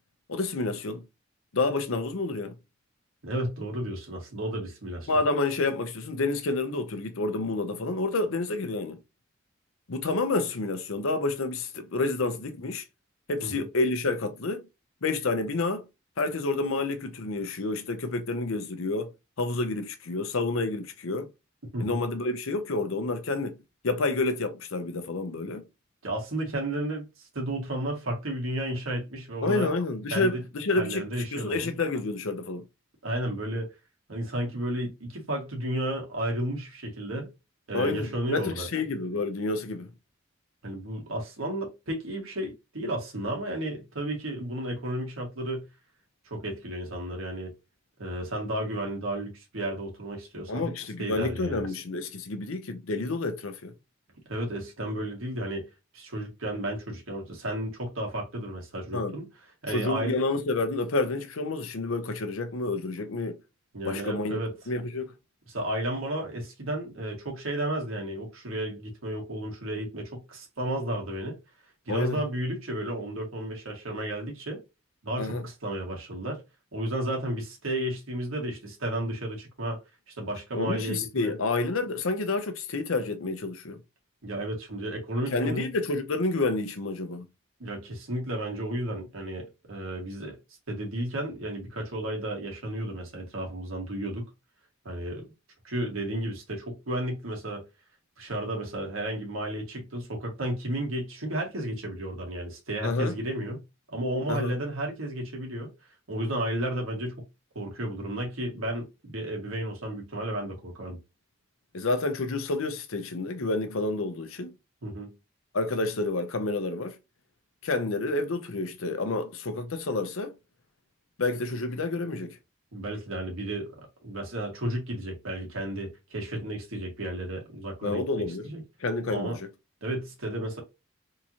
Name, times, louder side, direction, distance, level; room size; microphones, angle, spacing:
voice 1, 0.3-1.0 1.5-2.6 5.1-9.0 9.9-12.8 13.3-14.6 15.0-15.8 16.2-19.1 19.4-21.3 21.8-23.6 23.8-25.6 29.4-32.6 37.7-39.9 50.5-53.7 58.9-59.2 59.7-63.4 63.8-64.4 64.7-65.1 71.9-72.2 75.2-75.4 80.5-83.8 85.3-87.2 102.8-103.1 104.3-104.5 111.7-114.5 115.5-117.0 117.6-120.3 121.2-122.4 127.8-128.5 128.8-129.5, left 3 dB, 85° left, 0.7 m, -29 dB
voice 2, 3.2-5.1 13.4-13.7 21.7-22.0 26.0-29.7 30.1-30.4 30.8-31.7 33.0-33.7 34.1-37.3 37.7-38.7 40.6-45.6 46.3-47.5 48.0-50.7 51.0-51.7 54.3-55.7 55.9-59.3 59.6-60.2 63.7-64.5 65.5-71.4 71.9-74.6 75.0-76.4 76.7-79.8 80.1-81.3 84.2-85.7 87.6-90.4 90.7-94.3 94.9-95.3 95.6-97.6 98.2-103.6 103.9-105.7 106.1-107.2 107.6-111.0 114.8-115.1 122.7-123.7 124.0-128.6 129.1-129.4 129.8-130.6, right 1 dB, 85° right, 1.6 m, -33 dB
3.7 x 2.9 x 2.7 m
head